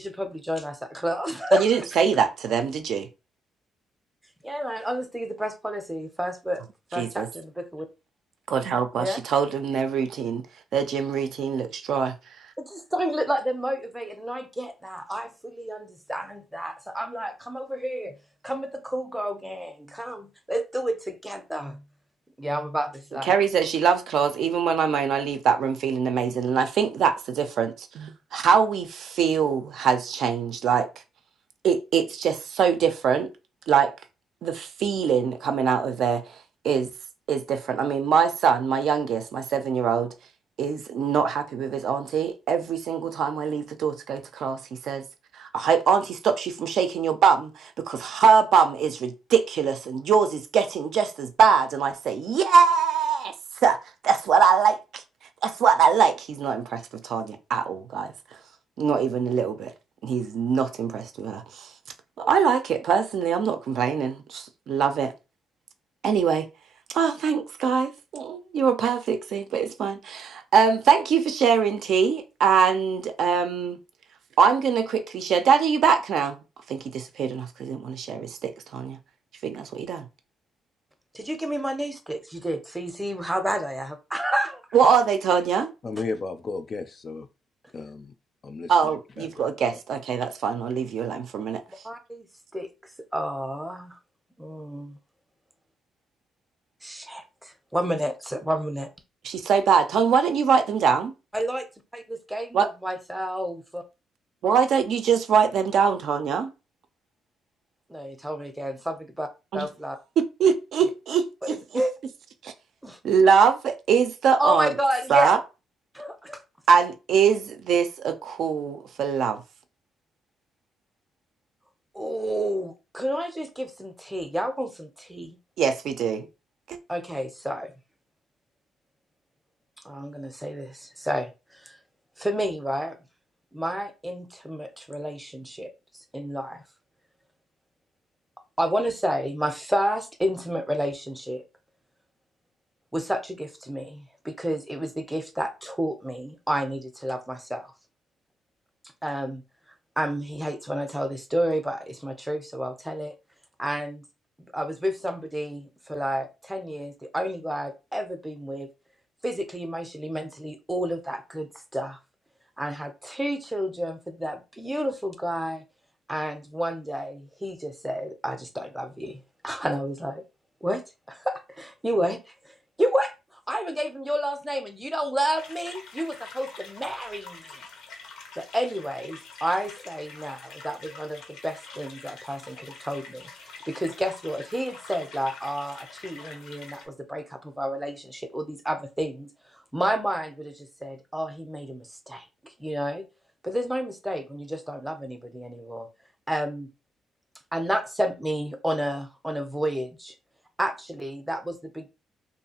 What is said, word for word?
You should probably join us at class. But you didn't say that to them, did you? Yeah, man. Honesty is the best policy. First book, first chapter in the book of Wood. God help us. Yeah. She told them their routine, their gym routine looks dry. It just don't look like they're motivated, and I get that. I fully understand that. So I'm like, come over here. Come with the cool girl gang. Come. Let's do it together. Yeah, I'm about this. Like. Kerry says she loves class. Even when I moan, I leave that room feeling amazing. And I think that's the difference. Mm-hmm. How we feel has changed. Like, it, it's just so different. Like, the feeling coming out of there is is different. I mean, my son, my youngest, my seven-year-old, is not happy with his auntie. Every single time I leave the door to go to class, he says, I hope auntie stops you from shaking your bum because her bum is ridiculous and yours is getting just as bad. And I say, yes, that's what I like. That's what I like. He's not impressed with Tanya at all, guys. Not even a little bit. He's not impressed with her. But I like it personally. I'm not complaining. Just love it. Anyway, oh, thanks, guys. You're a perfect seed, but it's fine. Um, thank you for sharing, T. And um, I'm going to quickly share. Dad, are you back now? I think he disappeared on us because he didn't want to share his sticks, Tanya. Do you think that's what he done? Did you give me my new sticks? You did. So you see how bad I am. What are they, Tanya? I'm here, but I've got a guest, so um, I'm listening. Oh, you've got a guest. Okay, that's fine. I'll leave you alone for a minute. My sticks are... Mm, shit. One minute. One minute. She's so bad. Tony, why don't you write them down? I like to play this game what? with myself. Why don't you just write them down, Tanya? No, you told me again. Something about self-love. Love is the oh answer. My God, yeah. And is this a call for love? Oh, can I just give some tea? Y'all want some tea? Yes, we do. Okay, so... Oh, I'm going to say this. So, for me, right, my intimate relationships in life, I want to say my first intimate relationship was such a gift to me because it was the gift that taught me I needed to love myself. Um, um, he hates when I tell this story, but it's my truth, so I'll tell it. And I was with somebody for like ten years, the only guy I've ever been with, physically, emotionally, mentally, all of that good stuff. And had two children for that beautiful guy. And one day he just said, I just don't love you. And I was like, what? You what? You what? I even gave him your last name and you don't love me? You were supposed to marry me. But anyways, I say now that was one of the best things that a person could have told me. Because guess what? If he had said, like, ah, oh, I cheated on you and that was the breakup of our relationship, all these other things, my mind would have just said, oh, he made a mistake, you know? But there's no mistake when you just don't love anybody anymore. Um, and that sent me on a on a voyage. Actually, that was the big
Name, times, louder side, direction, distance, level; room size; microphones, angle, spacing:
voice 1, 0.0-1.9 4.4-6.6 6.9-7.9 8.9-9.2 12.6-18.2 18.4-21.8 22.4-23.3 81.1-84.6 91.8-92.3 92.5-94.0 94.4-95.0 96.8-98.9 101.3-101.7 101.9-103.8 107.9-109.3 109.5-110.0 111.4-111.9 112.8-113.0 114.4-115.3 115.9-116.4 121.9-125.4 126.9-127.7 129.8-131.8 132.2-133.0 133.5-136.6 138.6-141.4 142.9-147.7 149.0-149.4 150.0-153.1 153.6-154.0 154.4-158.7 159.2-162.0 162.6-165.6 166.1-170.2 170.6-170.8 171.1-173.1 173.5-177.6 178.4-193.0 193.4-195.9 196.3-196.7 197.5-200.1 200.6-201.9, equal, 5° right, 0.6 m, -30 dB
voice 2, 1.5-3.1 6.9-7.3 8.5-10.5 10.7-12.1 12.4-12.5 23.2-30.9 31.6-33.3 33.7-33.9 34.4-36.9 37.3-40.1 40.6-45.0 45.3-53.3 53.6-53.8 54.0-55.0 55.4-58.1 58.8-59.7 60.0-61.7 62.2-65.1 66.0-66.5 66.9-73.8 74.4-76.4 76.7-79.0 79.4-80.1 84.7-85.7 88.7-91.6 99.2-101.1 102.5-102.7 104.4-106.5 109.5-109.7 110.2-111.6 112.4-112.5 113.0-114.7 115.1-115.4 116.7-119.4 125.6-126.3 126.7-126.8, right 6 dB, 70° right, 0.4 m, -23 dB
voice 3, 85.8-87.3 87.7-88.1 88.4-88.7 89.2-89.3, left 3 dB, 40° left, 0.3 m, -33 dB
sound 1, 175.4-186.9, left 4 dB, 85° left, 0.7 m, -45 dB
2.6 x 2.3 x 2.8 m
cardioid pair, 90°, 0 cm